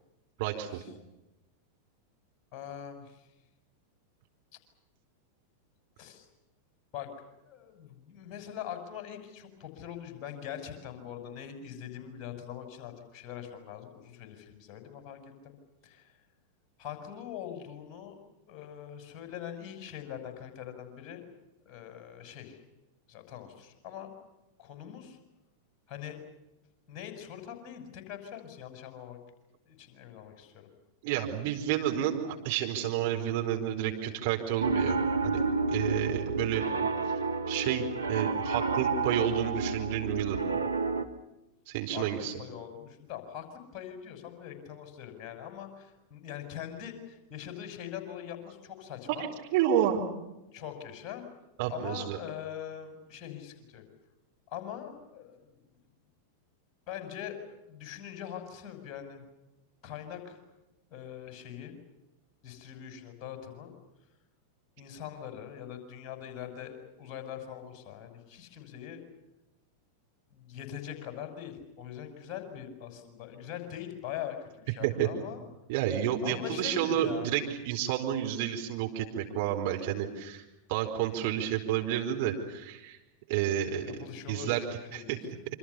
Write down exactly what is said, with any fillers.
Rightful. Um, bak mesela aklıma ilk çok popüler olduğu için ben gerçekten bu arada ne izlediğimi bile hatırlamak için artık bir şeyler açmam lazım. Uzun süredir film izlemedim ama fark ettim. Haklı olduğunu e, söylenen ilk şeylerden, karakterlerden biri e, şey, mesela Thanos'tur. Ama konumuz hani neydi? Soru tam neydi? Tekrar söyler misin? Yanlış anlamamak için emin olmak istiyorum. Ya bir villain'ın, işte mesela normal villain dediğinde direkt kötü karakter olur ya. Hani e, böyle şey, e, haklılık payı olduğunu düşündüğün villain. Senin için haklılık hangisi? Payı olduğunu düşün. Tamam, haklılık payı diyorsam direkt Thanos derim yani ama yani kendi yaşadığı şeyden dolayı yapması çok saçma. Çok yaşa. Ama e, şey hiç sıkıntı yok. Ama bence düşününce haklı sebep yani kaynak e, şeyi, distribution'ı, dağıtımı, insanları ya da dünyada ileride uzaylılar falan olursa yani hiç kimseyi yetecek kadar değil. O yüzden güzel bir aslında, güzel değil, bayağı kötü bir şey ama yani yol, yapılış yolu ya. Direkt insanlığın yüzde ellisini yok etmek falan belki hani daha kontrollü şey yapılabilirdi de ee, izler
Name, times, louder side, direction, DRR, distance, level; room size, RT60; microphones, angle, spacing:
voice 1, 0.4-0.8 31.0-35.0 35.2-35.4 35.7-36.9 37.5-40.4 41.7-42.3 49.1-49.3 49.5-50.0 51.6-52.2 74.8-75.1 75.7-80.4 80.7-83.0 83.3-83.9 84.3-84.6 84.9-85.2, right 10 dB, 50° right, 3 dB, 4.5 m, -30 dB
voice 2, 2.5-3.3 6.0-6.3 6.9-15.5 15.8-16.1 16.8-18.2 18.5-21.2 21.6-22.6 23.1-24.1 24.6-25.2 25.9-26.2 26.9-29.2 29.6-30.7 35.4-36.4 41.9-49.3 50.5-51.2 51.7-53.8 54.5-55.6 56.9-59.2 59.8-60.4 60.9-61.7 62.4-63.7 64.8-69.0 70.3-75.4 76.2-77.3 81.2-81.5 83.8-84.6 84.9-85.2, left 9 dB, 35° left, 7 dB, 6.6 m, -42 dB
Piano, 34.6-41.0, right 4 dB, 80° right, 2.0 m, -30 dB
27.5 x 26.0 x 7.0 m, 0.98 s
figure-of-eight pair, 90°, 0 cm